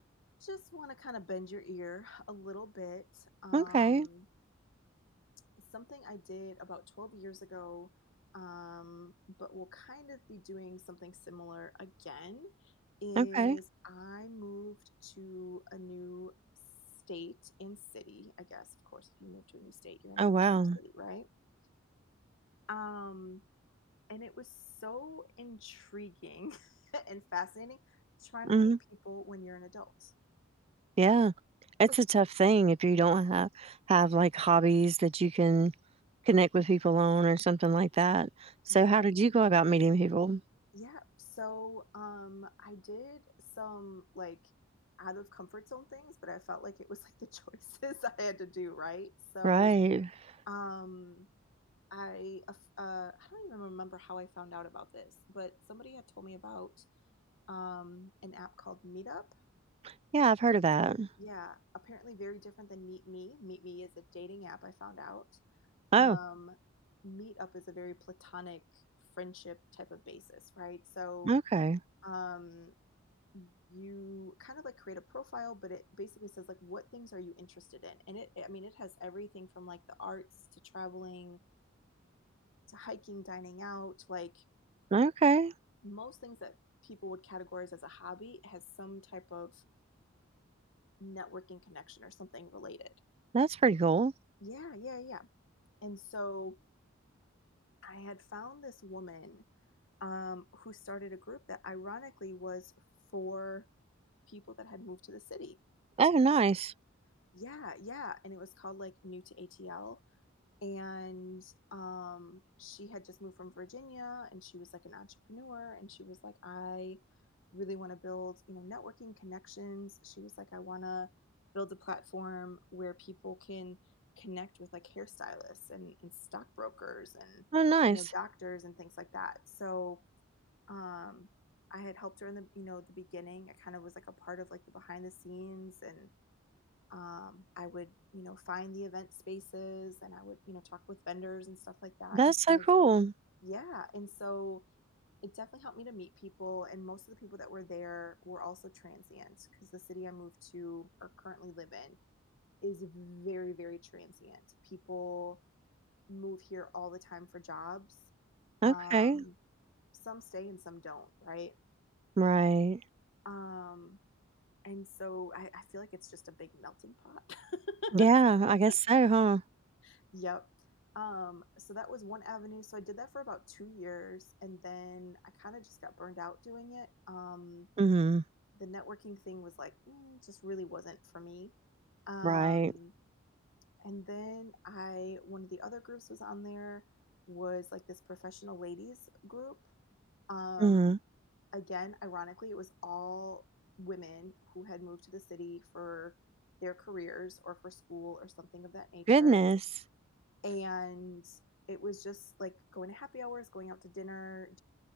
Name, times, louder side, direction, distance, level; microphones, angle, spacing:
voice 1, 0.4-4.2 5.7-7.9 8.3-9.1 9.4-12.5 13.0-14.8 15.0-16.3 17.1-21.3 22.7-23.4 24.1-24.5 24.8-27.8 28.2-30.1 38.7-39.1 40.7-41.1 41.4-43.2 43.6-44.4 45.0-49.7 50.5-51.3 51.9-56.7 57.5-59.3 61.2-65.3 65.9-66.6 67.0-68.8 69.2-71.3 72.0-72.7 73.3-80.3 80.7-81.4 82.7-84.4 85.8-86.6 86.8-89.6 91.0-92.9 94.4-95.3 95.8-96.6 97.8-99.4 100.0-102.7 103.1-103.6 104.3-105.6 107.3-110.0 110.6-117.0 117.5-121.1 121.5-123.8 124.2-127.4 127.9-130.0 130.7-131.3 131.7-136.1 136.9-142.7 143.4-144.6 145.2-149.5 149.7-152.0 152.6-155.4 156.1-157.9 158.6-159.3 160.0-161.5 163.2-164.0 164.6-168.1 168.5-168.8 169.8-170.5 170.9-177.7 178.6-181.5 182.1-182.9 183.8-186.8 187.3-189.0 189.2-189.6 190.3-190.9 191.5-193.4 193.8-196.1 196.6-199.4 200.4-201.4 201.7-204.6, left 3 dB, 70° left, 1.4 m, -44 dB
voice 2, 3.5-4.1 13.2-13.6 20.2-20.8 28.5-28.8 31.0-31.3 31.8-35.7 36.3-40.4 49.4-50.1 60.1-61.1 65.9-66.2 71.3-71.8 84.9-85.5 93.3-94.1 106.0-106.7 127.5-128.0 142.1-143.1 158.6-159.2 162.2-162.8 167.9-169.4 177.8-178.2 182.2-182.7 190.6-191.0 199.1-199.6, right 4 dB, 30° right, 0.3 m, -25 dB
head